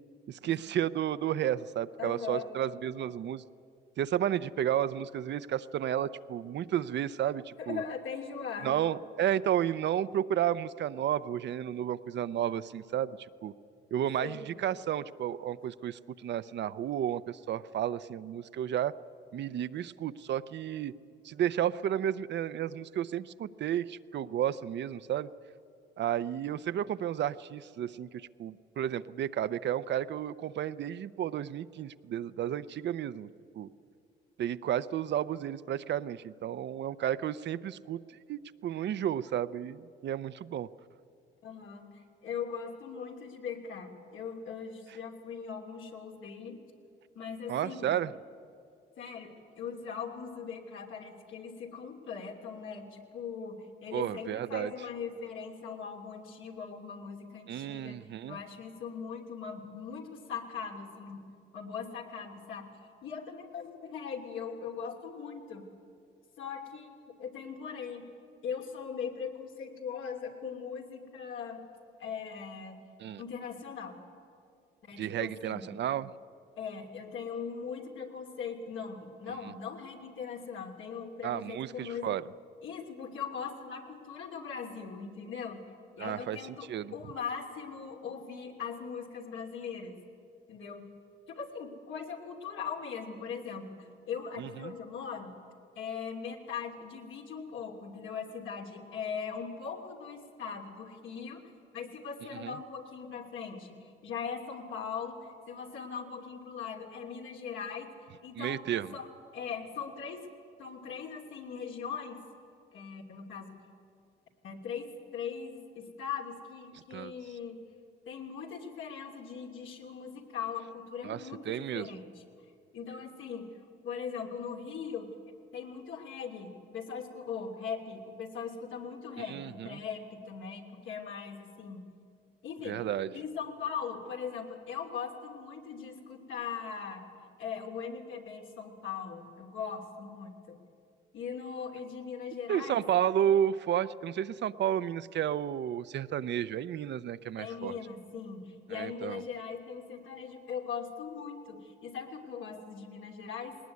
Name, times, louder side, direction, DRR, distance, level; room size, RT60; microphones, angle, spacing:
voice 1, 0.3-3.4 4.0-7.8 8.6-13.5 13.9-18.9 19.3-20.9 21.2-25.3 26.0-33.3 33.5-33.7 34.4-40.7 47.5-48.1 53.9-54.7 57.5-58.4 73.0-73.2 75.0-76.1 81.2-82.2 86.0-86.9 94.4-94.7 102.3-102.6 108.4-109.0 116.9-117.1 121.0-122.0 129.3-129.8 132.6-133.1 142.5-147.7 148.7-149.2, right 10 dB, 60° right, 15 dB, 0.6 m, -32 dB
voice 2, 2.0-2.5 7.6-8.8 14.2-14.5 41.4-46.6 47.1-47.9 49.0-61.3 61.5-62.7 63.0-65.7 66.4-68.0 68.4-71.7 72.0-72.9 73.2-74.0 74.8-75.7 76.6-82.1 82.6-85.7 86.0-89.9 90.5-90.9 91.3-95.3 95.7-107.9 108.2-108.6 108.9-109.1 109.3-110.3 110.6-112.2 112.7-113.6 114.4-117.6 118.1-122.2 122.7-123.5 123.8-125.1 125.5-131.8 132.4-132.8 133.1-137.1 137.4-140.6 141.1-142.8 147.4-153.6, left 6 dB, 80° left, 2 dB, 2.9 m, -40 dB
19.5 x 19.0 x 9.6 m, 2.5 s
cardioid pair, 90°, 20 cm